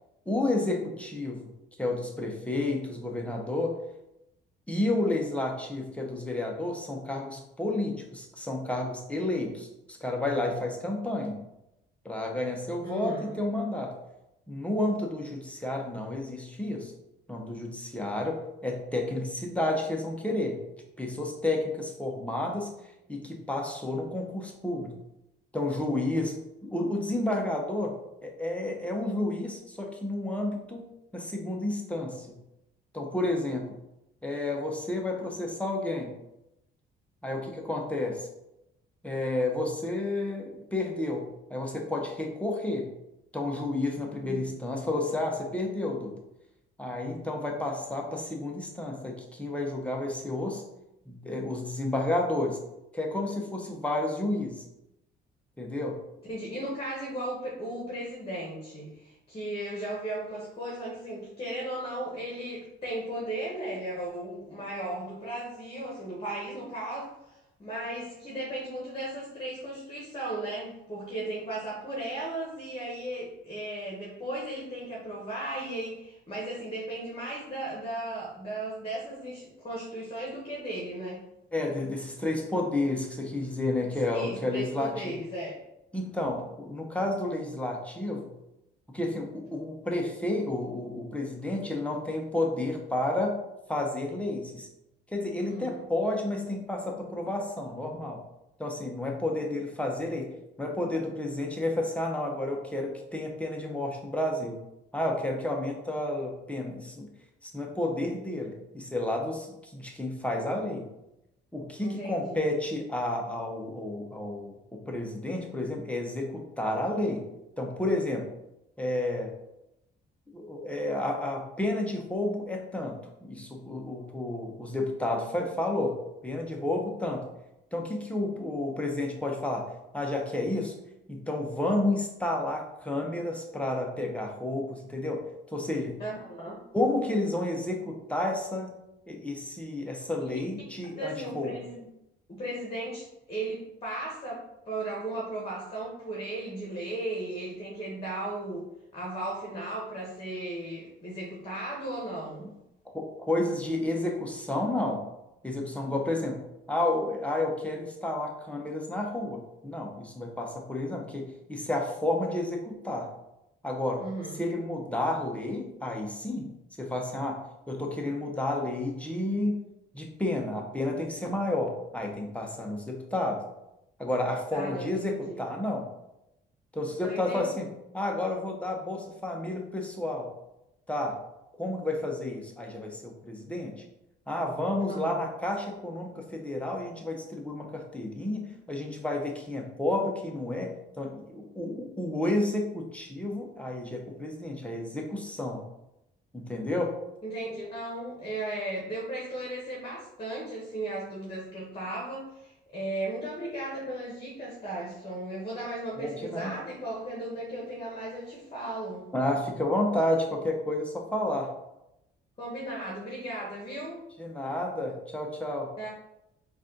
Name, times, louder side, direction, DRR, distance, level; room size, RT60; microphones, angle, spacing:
voice 1, 0.3-1.5 1.8-3.8 4.7-11.4 12.0-14.0 14.5-16.9 17.3-20.6 21.0-22.7 23.1-24.9 25.5-26.4 26.6-30.9 31.1-32.4 32.9-33.8 34.2-36.2 37.2-38.3 39.0-42.9 43.3-46.2 46.8-50.6 51.1-52.6 52.9-54.6 55.6-56.1 81.5-85.1 85.9-88.3 88.9-93.4 93.7-94.7 95.1-98.2 98.6-104.6 104.9-107.1 107.4-110.9 111.5-117.3 117.6-118.3 118.8-119.3 120.3-127.3 127.7-130.7 131.1-135.2 135.5-136.0 136.7-138.8 139.1-141.6 152.4-152.5 152.9-155.0 155.4-163.1 163.6-164.1 164.4-169.6 169.9-173.4 174.0-175.9 176.7-180.3 180.9-181.2 181.5-183.8 184.3-195.6 196.3-197.0 206.0-206.6 209.1-211.5 214.2-215.7, left 1 dB, 5° left, 1 dB, 0.8 m, -31 dB
voice 2, 12.8-13.3 44.2-44.5 56.3-81.2 84.1-85.6 95.5-95.7 111.8-112.4 136.0-136.6 140.2-140.4 141.0-141.9 142.3-148.7 148.9-152.5 164.0-164.4 174.5-175.4 177.0-177.5 184.9-185.2 197.2-209.0 212.4-214.0 215.8-215.9, right 1 dB, 30° left, -3 dB, 1.2 m, -36 dB
4.1 x 2.5 x 3.8 m, 0.88 s
cardioid pair, 90°, 20 cm